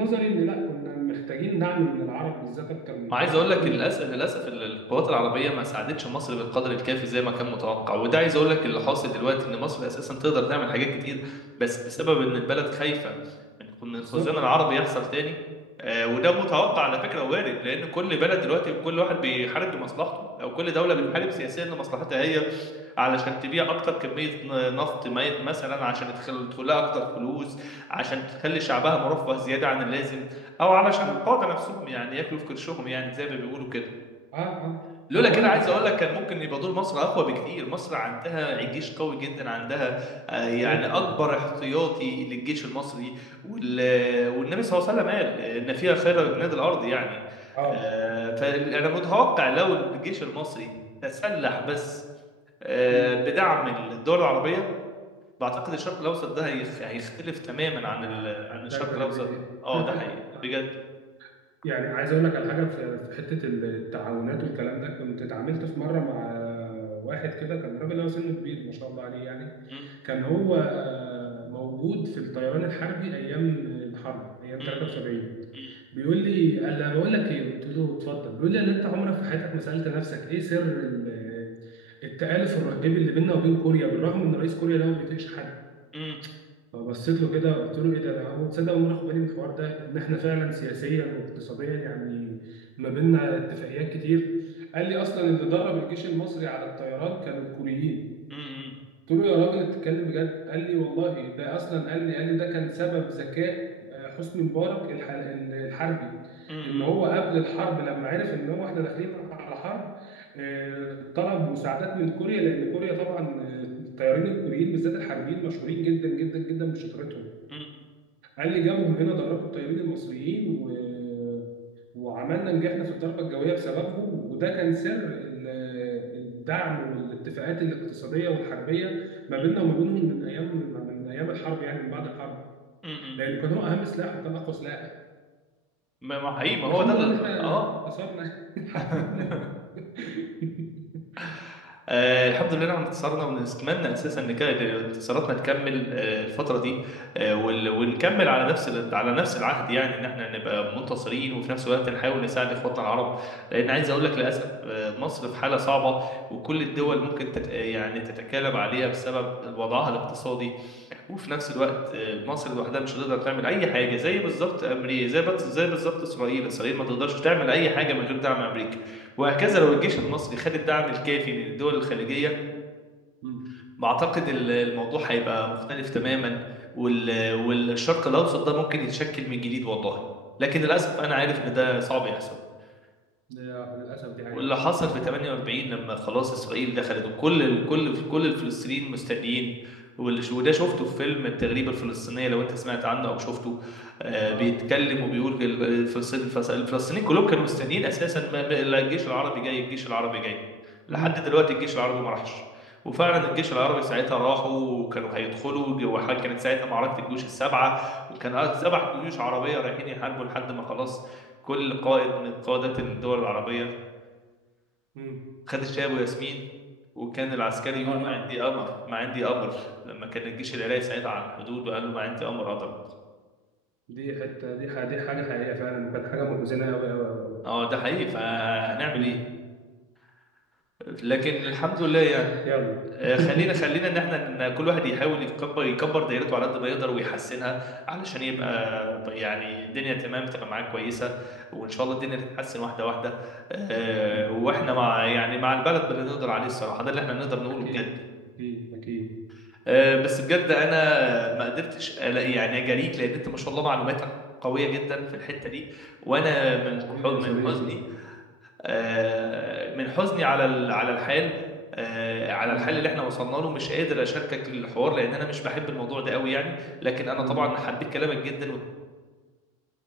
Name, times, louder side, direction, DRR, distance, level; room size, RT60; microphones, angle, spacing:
voice 1, 0.0-3.8 13.9-14.3 20.9-21.1 34.3-34.8 35.1-35.8 38.5-38.7 40.6-41.1 46.1-46.3 47.5-47.8 52.9-53.1 58.0-59.4 59.7-60.0 60.3-60.5 61.2-61.3 61.6-75.3 75.6-85.5 86.7-98.0 99.1-117.3 118.4-121.4 121.9-132.4 133.0-134.9 136.7-137.6 138.0-139.3 139.8-140.7 140.9-141.4 144.1-144.4 156.8-157.0 169.6-169.8 173.2-173.4 181.3-181.5 183.3-184.5 190.6-190.7 194.3-194.5 200.9-201.1 203.1-203.3 215.0-215.2 217.8-218.3 223.9-227.4 228.9-229.2 231.4-232.8 233.2-233.5 238.3-238.5 244.1-244.3 247.6-247.9 248.4-249.1 256.6-257.8 262.5-262.7 267.2-267.4, right 5 dB, 50° right, 2 dB, 0.7 m, -28 dB
voice 2, 3.1-13.1 13.6-15.4 15.8-22.7 23.0-33.8 35.1-50.7 51.0-52.0 52.6-54.6 55.4-58.7 58.9-59.1 59.6-60.1 60.4-60.7 69.7-69.9 74.6-75.0 75.5-75.7 85.9-86.2 98.3-98.7 106.5-106.9 117.5-117.7 132.8-133.2 136.0-137.1 137.4-137.6 138.8-139.5 141.2-172.3 173.8-176.4 176.7-180.0 180.4-182.3 184.3-200.4 200.9-213.7 215.5-216.4 217.0-222.7 227.4-229.1 230.9-232.3 233.0-247.9 249.7-254.1 254.4-258.2 258.6-261.3 261.7-268.6, equal, ahead, 1 dB, 0.7 m, -26 dB
9.7 x 6.5 x 2.3 m, 1.4 s
supercardioid pair, 155°, 17 cm